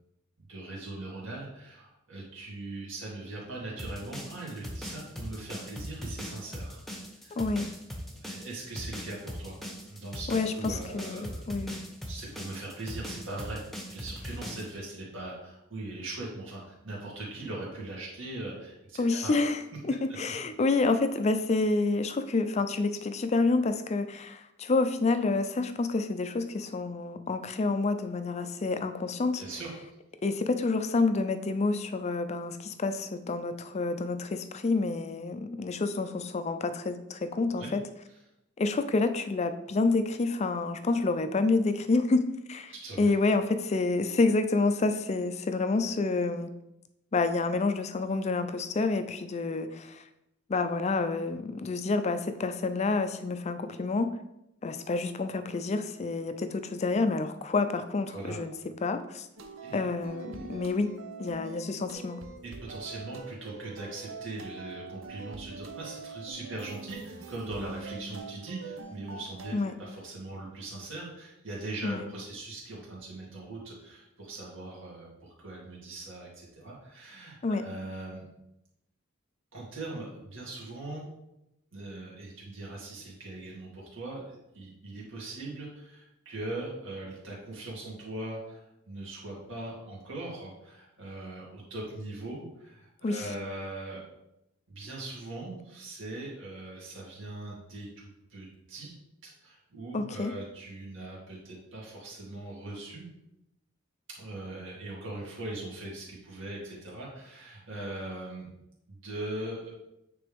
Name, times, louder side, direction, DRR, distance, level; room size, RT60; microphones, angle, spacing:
voice 1, 0.5-6.8 7.2-7.3 8.1-9.6 9.9-11.5 12.1-13.6 13.9-19.3 29.3-29.7 37.6-37.7 42.7-43.1 58.1-58.4 59.6-59.8 62.4-78.3 79.5-81.1 81.7-94.0 94.7-98.9 99.2-103.0 104.2-108.5 108.9-109.7, right 2 dB, 70° right, -4 dB, 2.3 m, -40 dB
sound 1, 3.8-14.7, equal, ahead, 0.8 m, -40 dB
voice 2, 7.3-7.7 10.3-11.8 19.0-29.4 30.2-37.8 38.6-42.2 42.5-46.5 47.1-50.0 50.5-54.1 54.6-58.5 58.8-59.3 59.7-60.9 61.2-62.2 69.5-69.7 71.8-72.1 77.4-77.6 93.0-93.2 99.9-100.3, left 3 dB, 35° left, 10 dB, 0.4 m, -28 dB
sound 2, 59.4-69.6, right 4 dB, 85° right, 0.7 m, -44 dB
9.0 x 3.4 x 3.5 m, 0.86 s
head